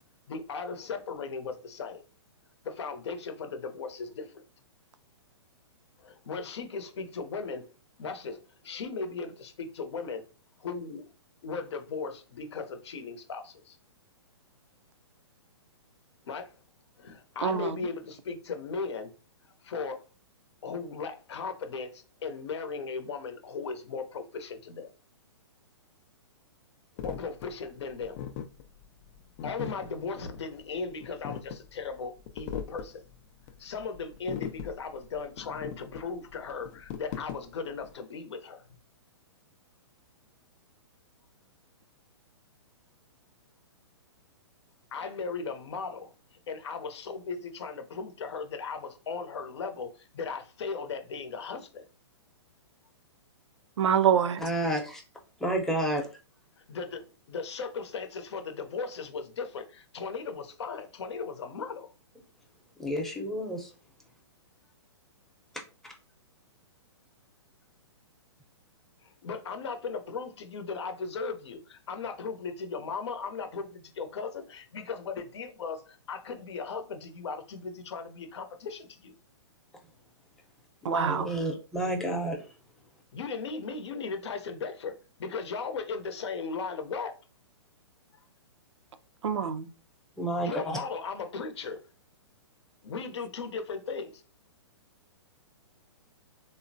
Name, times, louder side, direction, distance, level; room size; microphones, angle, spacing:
voice 1, 0.3-2.0 2.6-4.4 6.0-7.7 8.0-10.2 10.6-11.0 11.4-13.8 16.3-16.5 17.0-19.1 19.6-20.0 20.6-24.9 27.0-28.2 29.4-33.0 33.6-38.6 44.9-46.1 46.5-51.8 56.7-61.9 69.0-79.1 83.1-87.1 90.4-91.8 92.8-94.2, left 5 dB, 70° left, 0.7 m, -37 dB
voice 2, 17.4-17.8 53.8-54.4 80.8-81.3 89.2-89.7, right 8 dB, 80° right, 0.4 m, -25 dB
sound 1, 27.0-37.9, left 8 dB, 35° left, 0.3 m, -40 dB
voice 3, 54.4-55.0 55.4-56.1 62.8-63.7 80.8-82.4 90.2-90.5, right 1 dB, ahead, 0.7 m, -30 dB
3.7 x 2.0 x 2.6 m
hypercardioid pair, 130°, 15 cm